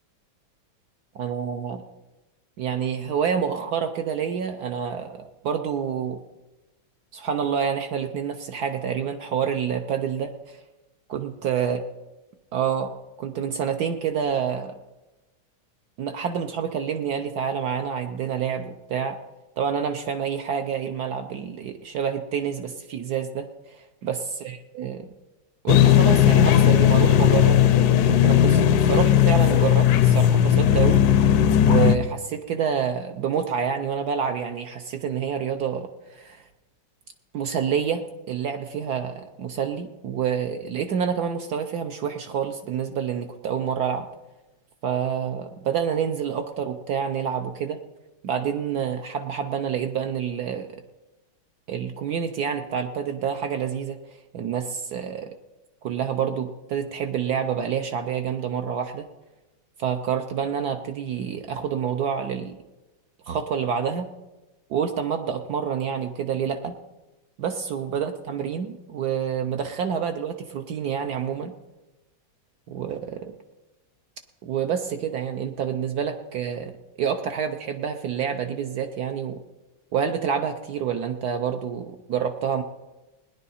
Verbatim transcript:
انا يعني هواية مؤخرة كده ليا انا برضو. سبحان الله، يعني احنا الاتنين نفس الحاجة تقريبا، حوار البادل ده. كنت اه كنت من سنتين كده، حد من صحابي كلمني قال لي تعالى معانا عندنا لعب وبتاع. طبعا انا مش فاهم اي حاجة، ايه الملعب ال- شبه التنس بس فيه ازاز ده. بس آه، قلت خلاص يعني احسن ما اروح واجرب وكده، يمكن اتبسط. فروحت فعلا وجربت، الصراحة اتبسطت قوي وحسيت كده بمتعة يعني وانا بلعب. يعني حسيت ان هي رياضة مسلية، اللعب فيها مسلي، ولقيت ان انا كمان مستواي فيها مش وحش خالص بالنسبة لاني كنت اول مرة العب. فبدأنا ننزل اكتر وبتاع نلعب وكده. بعدين حبة حبة انا لقيت بقى ان الكوميونتي يعني بتاع البادل ده حاجة لذيذة. الناس آه، كلها برضو ابتدت تحب اللعبة، بقى ليها شعبية جامدة مرة واحدة. فقررت بقى ان انا ابتدي اخد الموضوع للخطوة اللي بعدها، وقلت اما ابدا اتمرن يعني وكده، ليه لا. بس وبدات تمرين ومدخلها بقى دلوقتي في روتيني يعني عموما و... وبس كده. يعني انت بالنسبه لك آه، ايه اكتر حاجه بتحبها في اللعبه دي بالذات يعني و... وهل بتلعبها كتير ولا انت برضو جربتها؟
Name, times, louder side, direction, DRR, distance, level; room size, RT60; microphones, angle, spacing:
voice 1, 1.1-1.8 2.6-6.2 7.1-10.6 11.1-11.8 12.5-14.8 16.0-19.2 19.6-25.0 25.6-27.6 28.1-31.0 31.6-36.4 37.3-44.1 44.8-47.8 48.2-50.7 51.7-54.0 54.3-55.3 55.8-59.1 59.8-62.6 63.3-64.1 64.7-66.8 67.4-71.5 72.7-73.3 74.4-76.7 77.0-79.4 79.9-82.6, right 7 dB, 70° right, 6 dB, 1.0 m, -28 dB
sound 1, 25.7-31.9, left 10 dB, 70° left, 0.9 m, -17 dB
17.5 x 10.5 x 4.2 m, 1.1 s
omnidirectional pair, 2.1 m